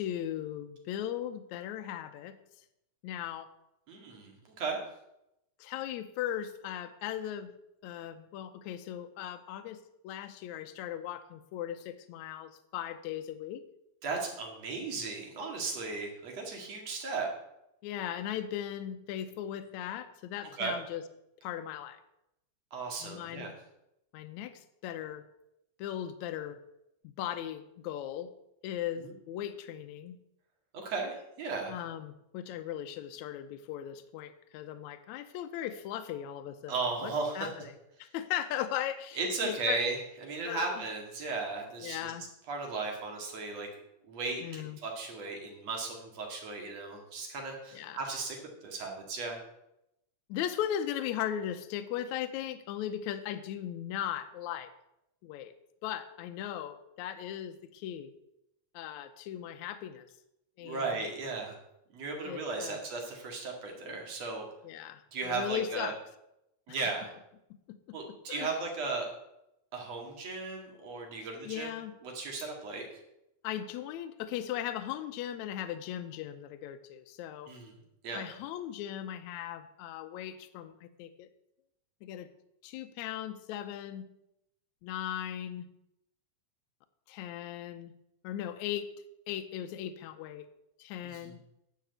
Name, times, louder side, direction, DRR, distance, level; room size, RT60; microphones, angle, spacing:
voice 1, 0.0-2.4 3.0-3.5 5.6-7.5 7.8-13.6 17.8-21.0 21.4-22.0 23.0-23.5 24.1-25.3 25.8-26.6 27.0-28.3 28.6-30.2 31.7-36.8 37.0-37.5 38.0-39.8 40.5-40.8 41.8-42.3 44.4-44.8 47.7-48.0 50.3-54.7 55.2-55.5 55.8-58.1 58.7-60.1 60.6-61.0 62.2-62.8 64.6-66.0 67.7-68.5 71.5-71.9 73.4-77.5 78.1-81.3 82.0-82.3 82.6-84.1 84.8-85.7 87.1-87.9 88.2-88.9 89.3-90.5 90.8-91.4, left 11 dB, 75° left, 8 dB, 1.9 m, -38 dB
voice 2, 3.9-4.8 14.0-17.3 20.6-20.8 22.7-23.5 29.0-29.1 30.7-31.7 36.7-37.5 39.1-42.1 42.5-43.7 44.0-48.4 48.6-49.4 60.6-61.6 61.9-64.5 65.1-65.9 66.7-67.1 67.9-69.1 69.7-71.7 72.0-72.9 77.5-77.7 78.0-78.2 91.0-91.3, right 4 dB, 60° right, 1 dB, 3.1 m, -36 dB
10.0 x 5.8 x 7.9 m, 0.83 s
omnidirectional pair, 3.5 m